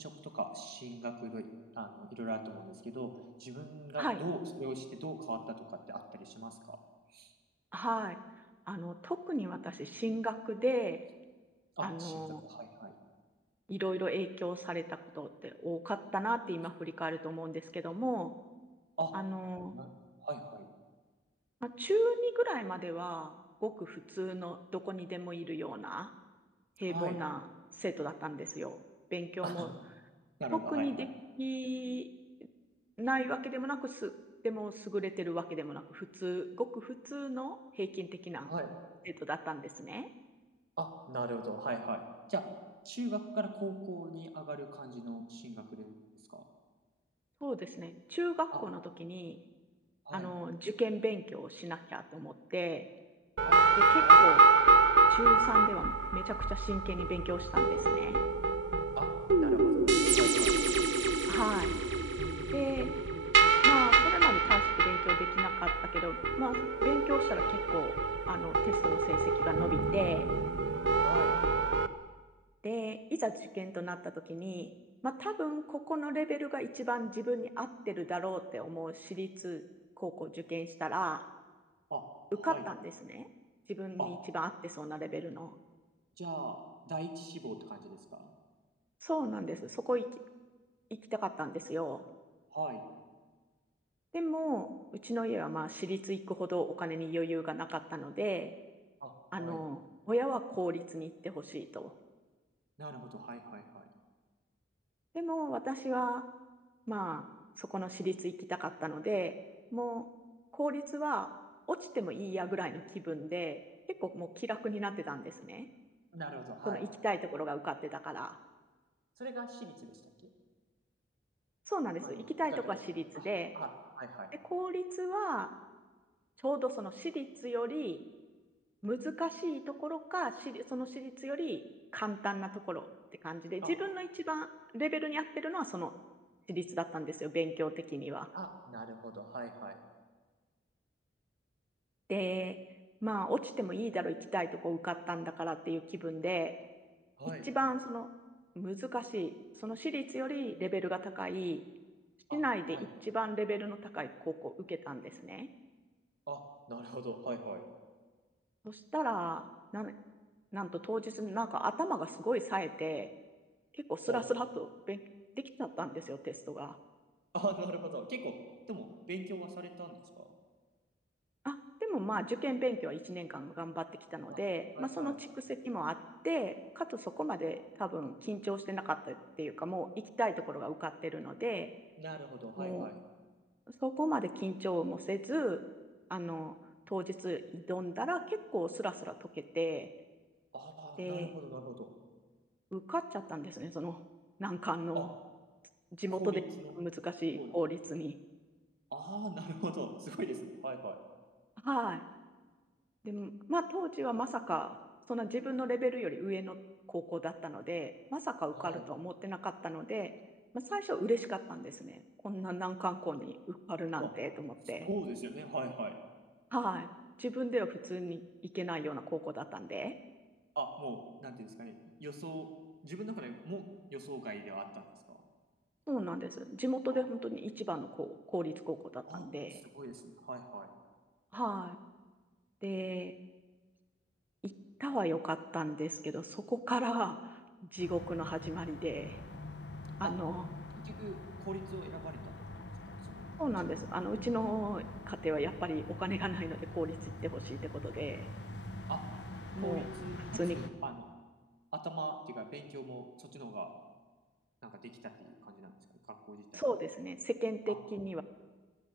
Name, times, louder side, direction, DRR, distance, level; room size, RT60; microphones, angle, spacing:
voice 1, 0.0-1.5 1.7-3.1 3.4-6.8 7.1-7.3 11.8-13.0 19.0-19.1 19.7-19.9 20.2-20.7 26.9-27.2 29.4-29.7 30.4-31.1 38.5-38.7 40.8-42.0 42.3-42.4 42.8-46.0 46.3-46.4 48.5-48.6 50.0-50.3 53.4-53.6 54.0-54.2 59.0-59.1 59.4-60.6 71.0-71.4 81.9-82.0 82.4-82.7 84.0-84.1 86.2-88.3 92.5-92.8 99.0-99.6 102.8-103.9 116.1-116.8 119.2-120.0 122.0-122.6 123.1-123.3 123.5-123.7 124.0-124.3 133.6-133.7 138.3-139.8 147.2-147.4 152.3-152.4 152.7-152.9 156.3-156.4 156.7-157.6 164.1-164.2 167.3-168.4 168.7-170.3 174.3-174.4 174.8-175.2 182.0-183.0 190.5-191.9 194.9-195.1 196.1-196.7 197.4-197.5 198.9-201.0 208.5-208.8 214.0-214.1 214.8-215.9 220.6-222.5 222.8-223.7 223.9-225.2 226.9-227.0 229.0-229.3 229.5-230.7 240.0-240.1 240.8-242.3 243.1-243.2 243.7-243.8 244.4-244.5 248.9-249.0 249.6-251.1 251.7-253.7 254.6-255.7 256.3-256.6 257.7-257.8, right 2 dB, 60° right, 7 dB, 2.5 m, -40 dB
voice 2, 7.7-8.2 8.7-11.0 11.8-12.4 13.7-18.3 19.1-19.7 21.6-26.1 26.8-27.4 27.8-28.8 29.1-29.7 30.7-31.1 31.4-32.1 33.0-34.1 34.4-38.5 39.2-40.1 47.4-49.4 50.1-52.9 53.8-54.4 55.1-58.2 61.3-61.7 62.5-62.9 63.6-68.0 68.3-70.3 72.6-74.7 75.0-79.6 80.0-81.2 82.4-83.3 83.7-85.5 89.0-90.1 91.1-92.0 94.1-94.7 95.0-98.5 99.3-99.8 100.1-101.9 105.1-106.2 106.9-107.2 107.6-109.3 109.7-110.1 110.5-111.3 111.7-113.6 113.9-115.7 116.7-118.4 121.7-123.5 124.5-125.5 126.4-128.0 128.8-131.6 131.9-132.9 133.2-134.5 134.7-135.9 136.5-138.3 142.1-142.6 143.0-146.5 147.4-148.1 148.5-151.6 152.3-155.5 158.6-159.9 160.5-163.1 163.7-165.0 165.3-166.8 171.4-173.9 174.1-176.0 176.2-179.9 180.2-181.7 182.6-182.9 183.8-185.6 186.1-186.5 186.9-189.9 191.0-191.3 192.7-194.0 194.4-195.1 196.0-196.4 196.8-198.1 201.6-202.0 203.0-204.8 205.1-206.6 206.9-210.1 210.5-214.9 216.5-216.9 217.2-218.2 218.5-219.9 225.9-229.6 231.3-231.8 232.6-233.1 234.4-234.5 234.8-237.4 237.7-239.2 240.0-240.5 243.4-248.3 249.6-249.8 250.3-250.6 256.5-258.2, right 1 dB, 10° right, 11 dB, 1.2 m, -36 dB
sound 1, 53.4-71.9, right 4 dB, 80° right, 1.0 m, -26 dB
sound 2, 237.8-250.7, left 1 dB, 70° left, 1.7 m, -45 dB
22.5 x 18.0 x 9.4 m, 1.3 s
head